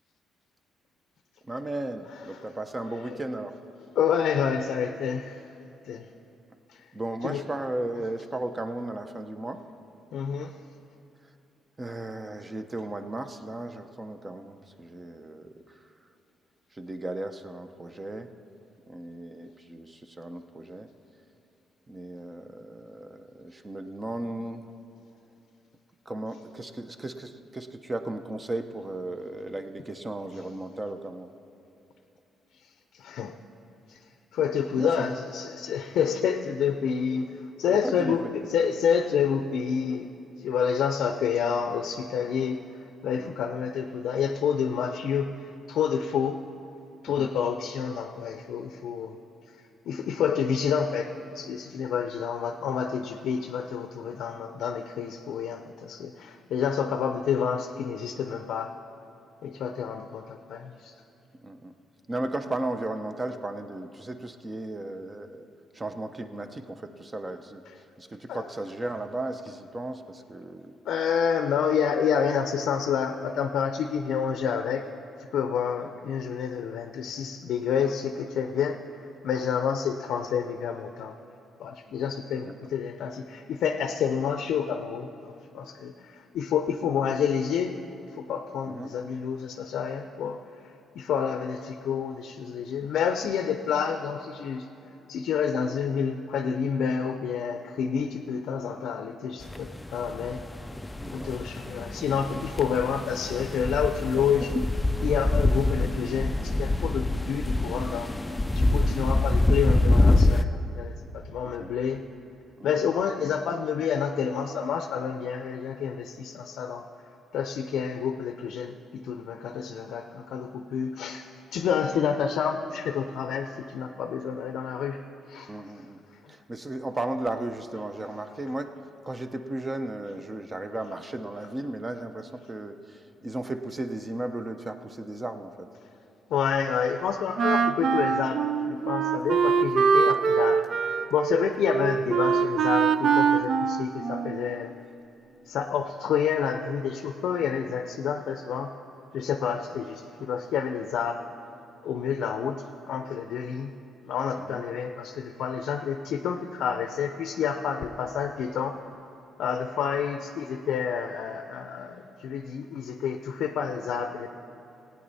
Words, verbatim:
Amen. Donc, tu as passé un bon week-end alors? Ouais, ouais, ça a été. Bon, moi, je pars, euh, je pars au Cameroun à la fin du mois. Mm-hmm. euh, j'ai été au mois de mars, là, je retourne au Cameroun parce que j'ai euh, des galères sur un projet et, et puis je suis sur un autre projet. Mais euh, je me demande comment, qu'est-ce que, qu'est-ce que, qu'est-ce que tu as comme conseil pour euh, la, les questions environnementales au Cameroun? Il faut être prudent, c'est deux pays, c'est un très beau pays, tu vois, les gens sont accueillants, hospitaliers, là il faut quand même être prudent. Il y a trop de mafieux, trop de faux, trop de corruption, donc là, il, faut, il, faut, il, faut, il faut être vigilant en fait, parce que si tu n'es pas vigilant, on va, on va te duper, tu vas te retrouver dans, dans des crises pour rien, parce que les gens sont capables de te vendre ce qui n'existe même pas, et tu vas te rendre compte après. Juste. Non, mais quand je parlais environnemental, je parlais de, tu sais, tout ce qui est euh, changement climatique, en fait, tout ça là. Est-ce que tu crois que ça se gère là-bas? Est-ce qu'ils y pensent? Parce que... Euh, non, il n'y a, a rien dans ce sens-là. La température qui vient, on gère avec. Tu peux avoir une journée de vingt-six degrés, ce que tu aimes bien, mais généralement c'est trente-cinq degrés à mon temps. Bon, les gens se plaignent de côté intensif. Il fait extrêmement chaud au Cameroun. Je pense qu'il faut, il faut voyager léger, il ne faut pas prendre des habits lourds, ça ne sert à rien. Pour, il faut aller avec des tricots, des choses légères. Même s'il y a des plages, donc si tu, si tu restes dans une ville près de Limbe ou bien Kribi, tu peux de temps en temps aller te juste dans la mer ou te réchauffer. Sinon, il faut vraiment t'assurer que là où tu loges, il y a un groupe électrogène. S'il y a trop de pluie, de courant, donc tu continueras par les clés en permanence dans les appartements meublés. Mais au moins, les appartements meublés, il y en a tellement, ça marche quand même bien. Les gens qui investissent dans ça, donc t'assures qu'il y a un groupe électrogène plutôt de vingt-quatre heures sur vingt-quatre en cas de coupure. Tu peux rester dans ta chambre, tu fais ton travail si tu n'as pas besoin d'aller dans la rue. Mmh. Mais en parlant de la rue, justement, j'ai remarqué, moi, quand j'étais plus jeune, j'arrivais à marcher dans la ville, mais là, j'ai l'impression qu'ils ont fait pousser des immeubles au lieu de faire pousser des arbres, en fait. Ouais, ouais, je pense qu'on a coupé tous les arbres. Je pense, ça dépend pas qui j'étais après là. Bon, c'est vrai qu'il y avait un débat sur les arbres, qu'on faisait pousser, que ça faisait. Ça obstruait la vue des chauffeurs, il y avait des accidents très souvent. Je ne sais pas si c'était justifié parce qu'il y avait des arbres au milieu de la route, entre les deux lignes. Là, on a tout enlevé parce que des fois, les gens, les piétons qui traversaient, puisqu'il n'y a pas de passage piéton, euh, des fois, ils, ils étaient, euh, euh, je veux dire, ils étaient étouffés par les arbres.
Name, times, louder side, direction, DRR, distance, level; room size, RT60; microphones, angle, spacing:
voice 1, 1.5-3.6 6.9-9.6 11.8-15.5 16.7-18.3 18.9-20.9 21.9-24.6 26.1-31.3 34.8-35.1 37.8-38.2 43.2-43.3 47.1-47.3 61.4-61.7 62.1-65.5 65.7-67.6 68.0-70.7 82.4-82.5 88.7-88.9 101.0-101.4 109.1-109.3 111.4-111.7 112.6-112.9 125.5-126.0 126.3-128.7 129.0-135.7 154.4-154.6, right 2 dB, 25° right, 8 dB, 0.7 m, -35 dB
voice 2, 4.0-5.4 5.9-6.1 7.2-7.4 10.1-10.5 32.9-33.3 33.9-34.0 34.3-37.3 37.6-38.2 38.5-40.1 40.4-42.6 43.0-45.3 45.7-46.4 47.0-49.2 49.9-58.7 59.4-60.9 68.3-68.5 70.9-74.8 75.3-78.8 79.2-81.1 81.6-87.7 88.2-90.4 91.0-94.7 95.1-100.4 101.1-104.5 105.0-108.1 108.5-112.0 112.6-116.9 117.3-125.0 125.3-125.6 136.3-144.7 145.5-148.7 149.1-151.2 151.8-153.7 154.0-158.7 159.4-164.3, left 7 dB, 75° left, 7 dB, 0.5 m, -29 dB
sound 1, 99.4-110.4, left 2 dB, 15° left, 0.4 m, -25 dB
Wind instrument woodwind instrument, 137.4-144.6, right 6 dB, 55° right, 0.5 m, -23 dB
16.5 x 9.0 x 4.1 m, 2.9 s
cardioid pair, 90°, 0 cm